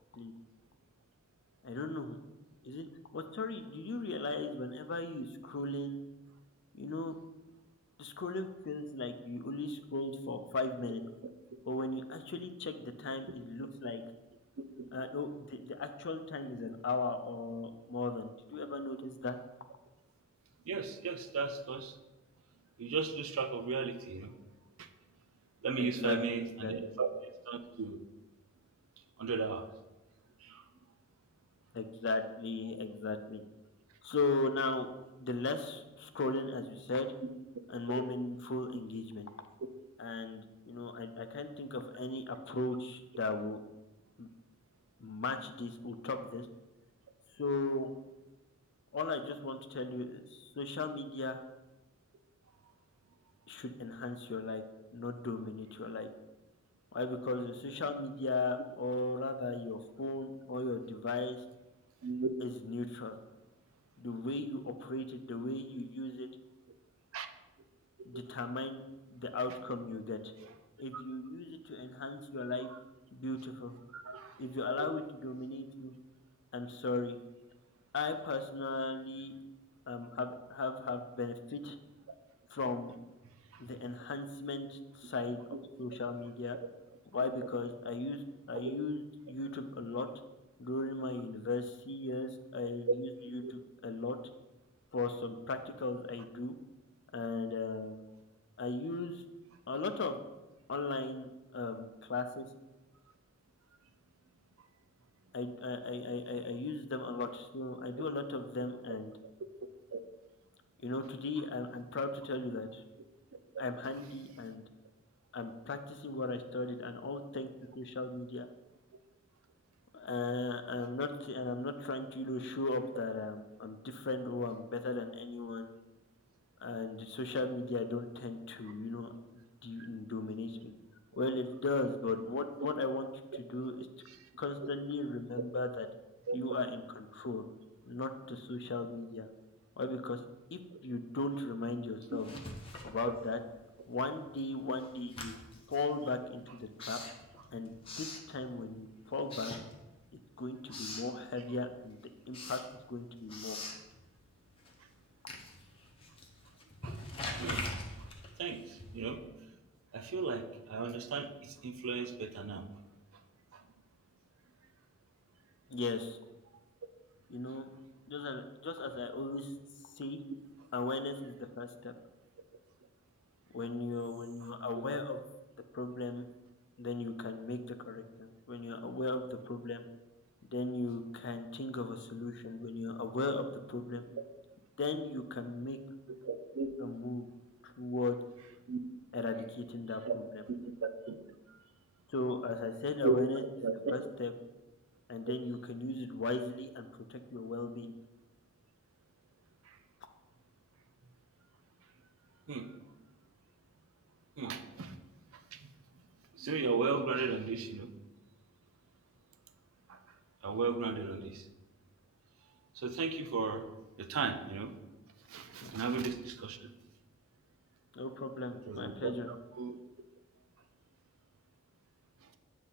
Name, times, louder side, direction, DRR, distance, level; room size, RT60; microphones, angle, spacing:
voice 1, 1.6-2.2 2.6-2.9 3.1-6.1 6.7-7.1 8.0-11.0 11.7-14.0 14.9-19.4 25.8-26.7 31.7-33.4 34.0-34.9 35.2-37.1 37.7-39.3 40.0-43.6 44.2-44.3 45.0-46.5 47.4-47.9 48.9-51.4 53.5-54.6 54.9-56.1 56.9-61.4 62.4-63.2 64.0-66.3 68.1-68.8 69.1-70.3 70.8-72.7 73.1-73.7 74.4-75.9 76.5-77.2 77.9-79.3 79.9-81.8 82.5-82.9 83.6-85.4 85.8-86.6 87.1-88.2 88.5-89.0 89.3-90.1 90.6-93.4 93.8-94.2 94.9-96.6 97.1-98.0 98.6-99.2 99.7-100.2 100.7-102.5 105.3-109.1 110.8-112.8 113.6-114.6 115.3-117.5 117.7-118.5 119.9-125.7 126.6-130.7 131.2-133.1 133.4-133.9 134.4-135.9 136.3-137.4 137.9-139.3 139.8-140.2 140.5-142.3 142.8-143.4 143.9-145.4 145.7-147.0 147.5-149.5 150.4-152.0 152.3-152.6 152.9-153.6 165.7-166.2 167.3-167.7 168.1-169.5 170.0-170.2 170.7-171.9 173.5-175.2 175.7-176.3 176.8-179.8 180.5-184.0 184.8-185.8 186.8-187.3 187.6-188.2 189.1-190.0 190.3-190.4 192.1-193.4 193.9-194.3 195.1-197.9 215.6-215.7 217.9-219.3, left 3 dB, 55° left, 9 dB, 0.5 m, -37 dB
voice 2, 20.6-22.0 22.8-24.3 24.8-24.9 25.6-28.0 29.2-29.7 30.4-30.7 62.0-62.3 67.1-67.3 68.1-68.2 70.4-70.5 70.9-71.0 72.7-72.8 73.9-74.4 74.8-74.9 83.5-83.6 85.5-85.6 88.5-88.6 93.4-93.5 109.9-110.0 129.8-129.9 134.1-134.2 134.6-134.7 136.3-136.6 140.7-140.8 156.8-157.7 158.0-158.1 158.4-159.2 159.9-162.7 163.5-163.7 186.2-186.7 188.7-188.8 190.0-190.2 190.5-191.2 191.5-191.6 193.0-193.2 193.6-193.9 199.6-199.8 202.5-202.7 204.4-205.0 205.3-205.7 206.3-207.9 209.9-210.0 210.4-211.5 212.7-213.7 214.0-214.7 215.3-216.7 218.6-219.8 222.2-222.4, right 4 dB, 80° right, 9 dB, 0.5 m, -36 dB
Writing, 142.1-143.7 144.0-148.8 149.2-150.2 150.5-151.1 151.6-159.2, left 2 dB, 25° left, 0.8 m, -45 dB
8.2 x 2.7 x 5.6 m, 1.0 s
head